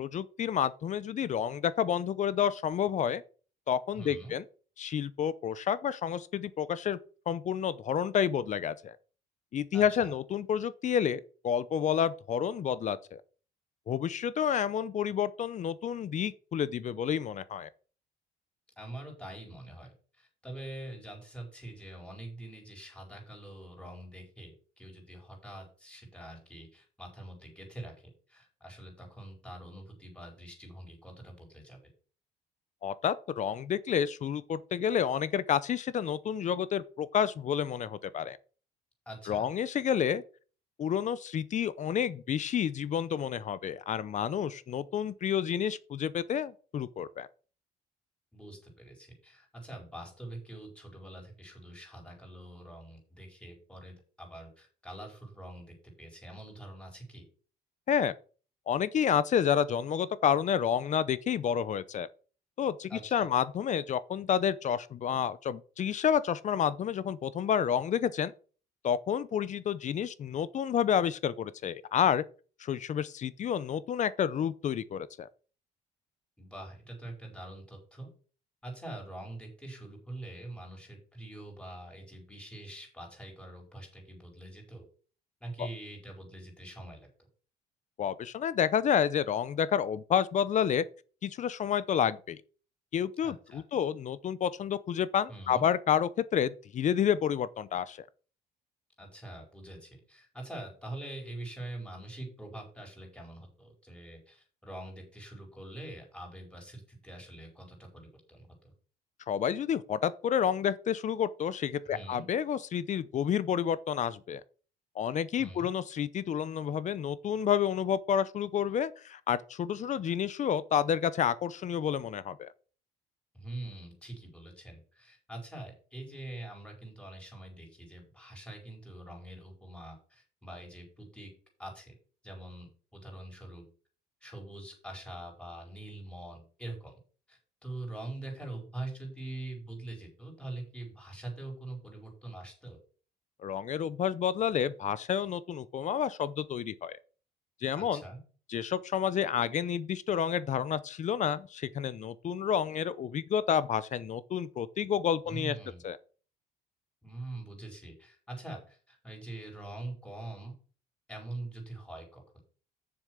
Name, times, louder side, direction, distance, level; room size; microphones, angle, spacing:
voice 1, 0.0-3.2 3.7-4.4 4.8-7.0 7.3-9.0 9.5-13.2 13.9-17.7 32.8-38.4 39.3-40.2 40.8-47.3 57.9-58.1 58.7-62.1 62.6-68.3 68.8-72.2 72.6-75.3 88.0-90.9 91.2-92.4 92.9-98.0 109.3-114.4 115.0-122.5 143.4-147.0 147.6-148.0 148.5-155.6 155.8-156.0, left 8 dB, 45° left, 0.6 m, -30 dB
voice 2, 3.9-4.3 9.7-10.1 18.8-31.8 39.0-39.5 48.3-57.2 62.9-63.3 76.4-78.1 78.6-84.8 85.4-87.1 93.2-93.6 95.3-95.7 99.0-108.7 111.8-112.2 115.4-115.7 123.3-131.3 131.6-131.9 132.2-133.6 134.2-136.9 137.3-142.8 147.7-148.2 155.2-155.8 157.0-160.5 161.1-162.4, right 2 dB, 5° left, 4.8 m, -44 dB
7.1 x 6.7 x 6.3 m
cardioid pair, 110°, 17 cm